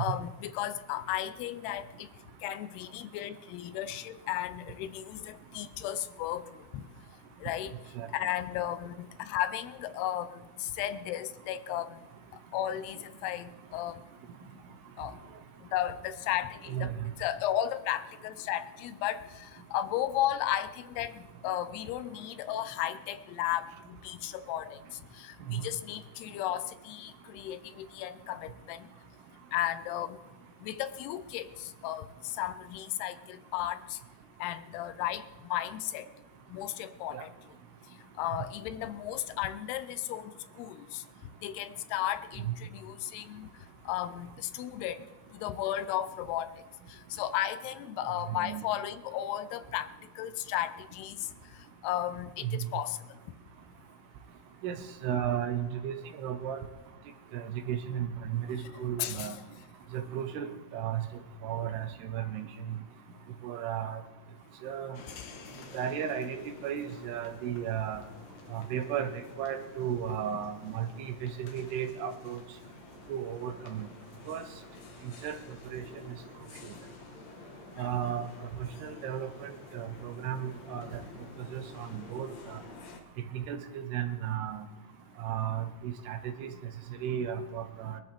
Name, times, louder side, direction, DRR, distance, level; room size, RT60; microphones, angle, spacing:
voice 1, 0.0-2.1 2.4-6.8 7.4-7.7 8.1-12.0 12.5-14.0 15.0-15.1 15.7-16.9 17.2-24.8 25.1-28.9 29.5-30.2 30.6-34.0 34.4-36.1 36.5-37.3 38.2-40.3 40.6-41.0 41.4-43.5 43.9-45.1 45.3-46.5 46.9-51.3 51.8-53.0 59.0-59.4 77.8-78.0, left 12 dB, 80° left, 12 dB, 2.7 m, -34 dB
voice 2, 16.7-17.1 37.1-37.2 42.4-42.5 48.4-48.6 54.6-54.8 55.0-56.6 57.3-59.3 59.9-61.0 61.4-62.5 63.4-64.0 64.6-65.0 65.7-68.0 68.5-69.1 69.4-72.4 73.1-73.9 74.3-74.4 75.2-75.4 75.7-75.8 77.8-78.3 78.8-81.0 81.5-82.6 83.3-84.6 85.2-86.5 87.0-88.0, right 9 dB, 80° right, 8 dB, 3.0 m, -34 dB
sound 1, 64.9-83.0, left 4 dB, 60° left, 1.9 m, -50 dB
22.0 x 13.0 x 3.5 m, 1.1 s
omnidirectional pair, 4.7 m